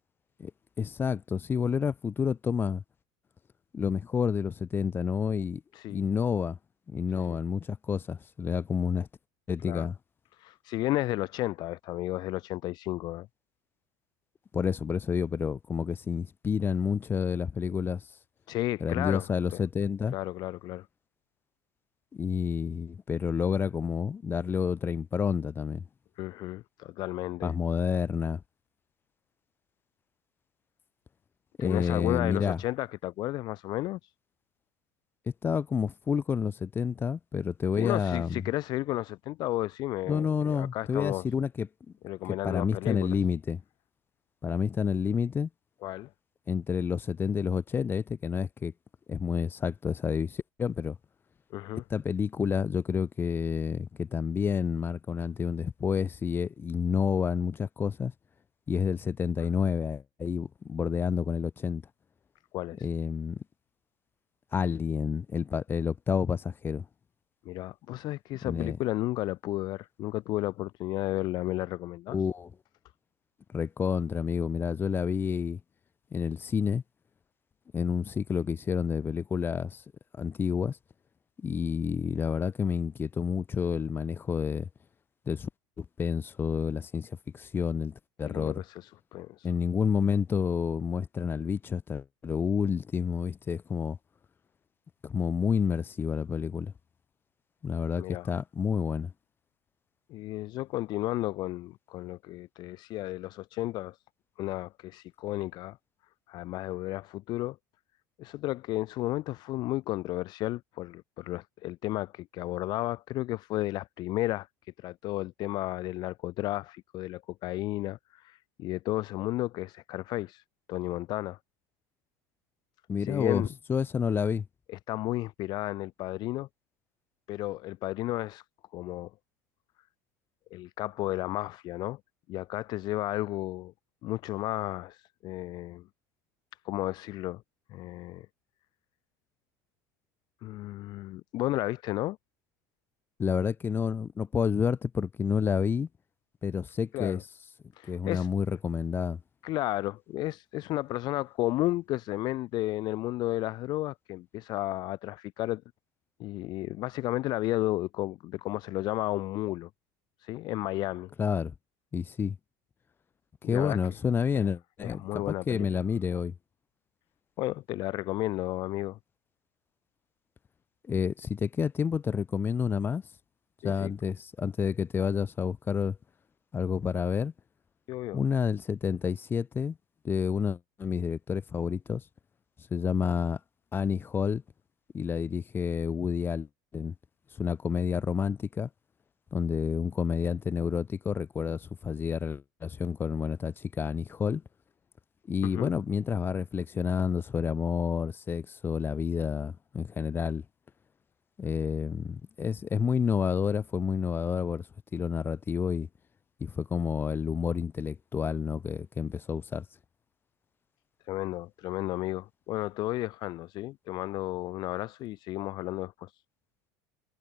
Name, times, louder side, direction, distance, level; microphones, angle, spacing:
voice 1, 0.8-2.8 3.7-5.6 5.9-6.6 6.9-9.1 9.5-10.0 14.5-18.0 18.8-20.1 22.1-25.8 27.4-28.4 31.6-32.6 35.4-38.4 40.1-41.7 42.4-43.6 44.4-45.5 46.5-48.7 49.1-51.0 51.9-58.1 58.7-61.8 62.8-63.4 64.5-66.9 68.4-68.8 72.1-72.5 73.5-75.6 76.1-76.8 77.7-79.8 80.2-80.8 81.4-84.7 85.3-85.5 85.8-88.6 89.4-94.0 95.0-96.7 97.6-99.1 122.9-124.5 143.2-145.9 146.4-147.2 147.9-149.2 161.2-161.5 161.9-162.4 163.4-166.3 170.9-173.0 173.6-176.0 176.5-177.3 178.1-179.8 180.0-182.0 182.7-183.4 183.7-184.4 184.9-186.5 186.7-186.9 187.3-188.7 189.3-194.4 195.3-200.4 201.4-204.7 204.9-205.9 206.4-209.7, left 6 dB, 20° left, 3.5 m, -29 dB
voice 2, 10.4-13.3 18.5-19.3 20.1-20.9 26.2-27.5 31.6-34.0 37.8-41.2 42.0-43.1 45.8-46.1 51.5-51.8 62.5-62.8 67.4-72.2 88.2-88.8 89.1-89.4 98.0-98.3 100.1-103.9 104.4-105.8 106.3-107.6 108.2-114.5 114.8-120.4 120.7-121.4 123.0-123.5 124.7-126.5 127.3-128.4 128.7-129.1 130.5-132.0 132.3-133.7 134.0-135.0 135.2-135.8 136.6-137.4 137.7-138.3 140.4-142.2 146.9-147.2 147.8-148.3 149.4-155.6 156.2-159.7 160.2-161.1 163.4-163.8 164.3-164.4 164.8-165.7 167.4-169.0 173.6-173.9 177.9-178.2 195.4-195.7 211.1-216.1, left 17 dB, 45° left, 2.5 m, -33 dB
supercardioid pair, 145°, 10 cm